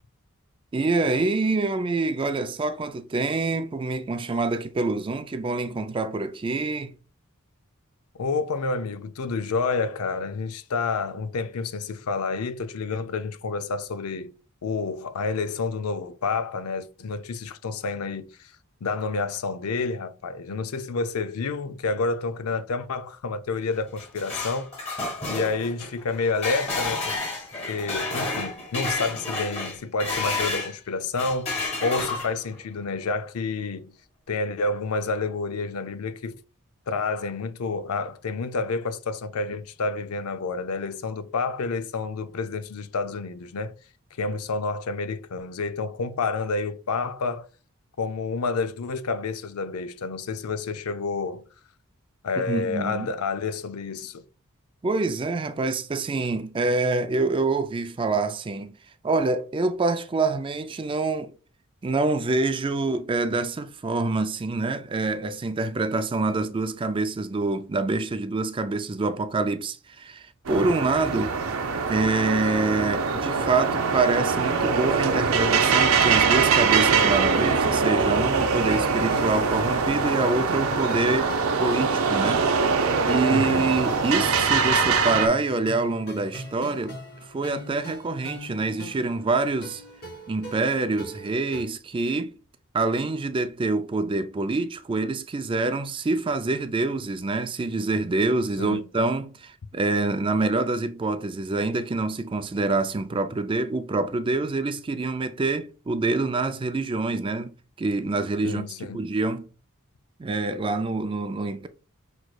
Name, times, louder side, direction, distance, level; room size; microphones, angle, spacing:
voice 1, 0.7-6.9 52.5-53.1 54.8-58.7 59.0-61.3 61.8-71.4 71.9-81.3 81.6-87.0 87.3-89.8 90.3-92.3 92.7-108.6 108.9-109.5 110.2-111.7, right 3 dB, 25° right, 0.3 m, -26 dB
voice 2, 8.2-14.3 14.6-18.5 18.8-24.7 25.3-27.2 27.7-31.5 31.8-33.9 34.3-36.3 36.9-43.7 44.2-47.5 48.0-51.4 52.2-54.2 83.3-83.7 98.6-98.9 108.4-109.0, left 4 dB, 90° left, 0.5 m, -29 dB
sound 1, 23.7-30.7 31.1-32.6, left 3 dB, 30° left, 2.0 m, -30 dB
sound 2, 70.5-85.3, right 5 dB, 75° right, 0.7 m, -23 dB
sound 3, 78.7-91.6, equal, 45° left, 2.3 m, -42 dB
6.2 x 3.0 x 2.3 m
head